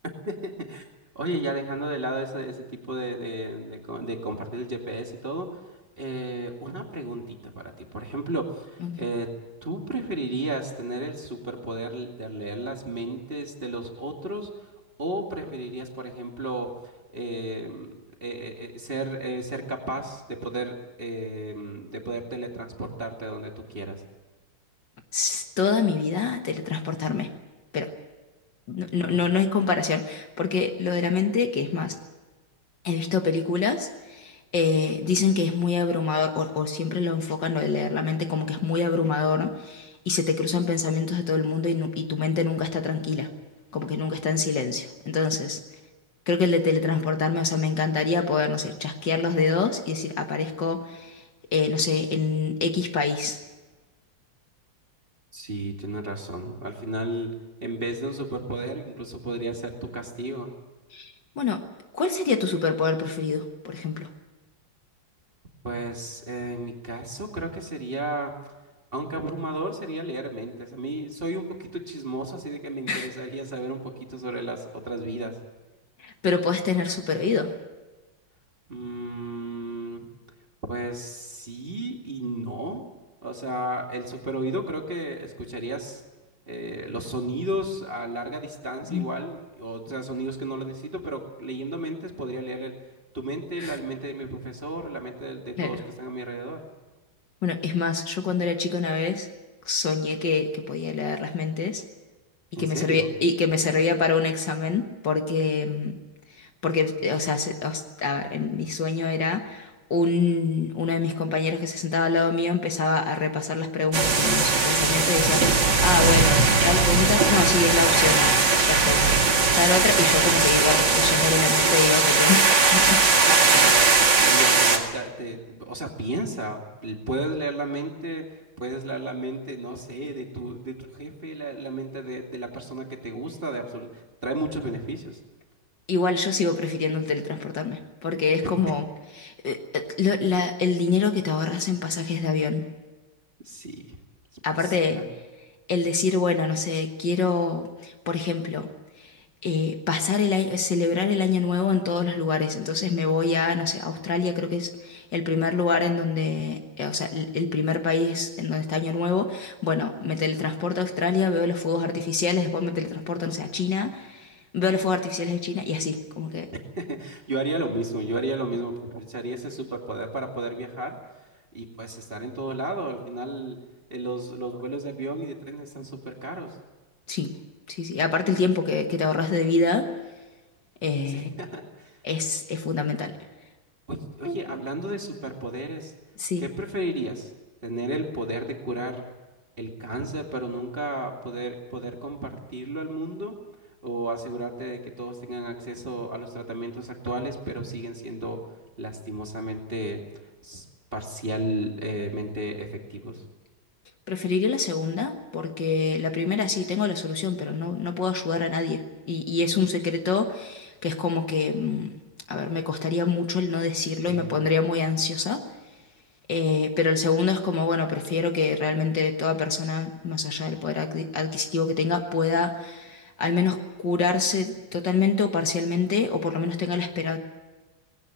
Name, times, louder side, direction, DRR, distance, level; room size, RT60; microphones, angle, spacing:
voice 1, 0.3-0.9 1.2-5.5 6.0-9.3 9.6-14.5 15.0-16.7 17.1-17.9 18.2-24.0 29.0-29.2 55.3-57.3 57.6-60.5 65.6-68.3 68.9-75.4 78.7-80.1 80.7-82.8 83.2-86.0 86.5-92.7 93.1-96.6 102.5-103.1 123.3-128.2 128.6-135.2 138.4-138.5 143.4-144.0 144.5-145.0 166.8-171.0 171.5-173.6 173.9-176.6 181.0-181.9 183.9-185.9 186.4-187.3 187.6-189.0 189.6-193.3 193.8-198.4 198.8-200.0 200.4-200.6 200.9-203.2 214.1-214.3, right 1 dB, 25° right, 2 dB, 2.4 m, -33 dB
voice 2, 25.1-27.3 27.7-27.9 28.7-32.0 32.8-43.3 43.7-45.6 46.3-51.2 51.5-53.4 60.9-61.6 61.9-64.1 72.9-73.1 76.0-77.5 88.9-89.1 93.6-93.8 95.6-95.7 97.4-99.3 99.7-101.8 102.6-106.0 106.4-118.4 118.7-123.0 135.9-138.8 139.2-142.6 144.4-145.0 145.7-148.7 149.0-149.1 149.4-164.3 164.5-166.5 177.1-177.3 177.7-179.9 180.8-181.3 182.0-183.1 184.3-184.4 186.2-186.4 204.1-211.9 212.3-215.4 216.3-227.2, left 5 dB, 60° left, 6 dB, 2.1 m, -25 dB
sound 1, 113.9-124.8, right 4 dB, 55° right, 2.8 m, -19 dB
19.5 x 17.5 x 9.0 m, 1.2 s
omnidirectional pair, 2.3 m